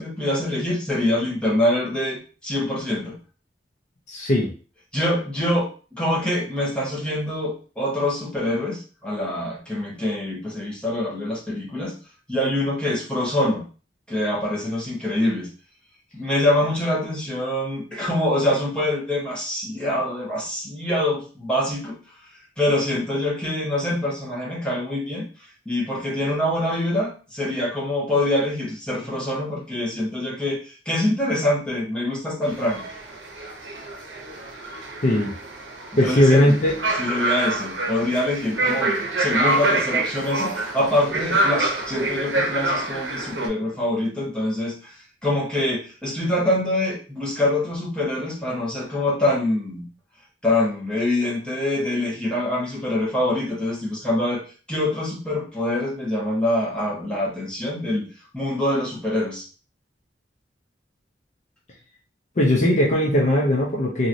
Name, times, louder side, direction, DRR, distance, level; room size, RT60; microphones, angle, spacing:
voice 1, 0.0-3.2 4.9-11.9 12.3-13.6 14.1-15.5 16.1-22.0 22.6-25.3 25.6-32.8 36.0-36.6 37.0-44.9 45.2-49.8 50.4-54.4 54.7-58.1 58.3-59.4, left 1 dB, 5° left, -5 dB, 1.1 m, -25 dB
voice 2, 4.1-4.5 35.0-35.3 36.0-36.7 62.4-64.1, left 1 dB, 40° left, -2 dB, 0.6 m, -19 dB
sound 1, 32.4-43.5, right 2 dB, 75° right, 0.8 m, -26 dB
3.0 x 2.7 x 2.6 m, 0.37 s
head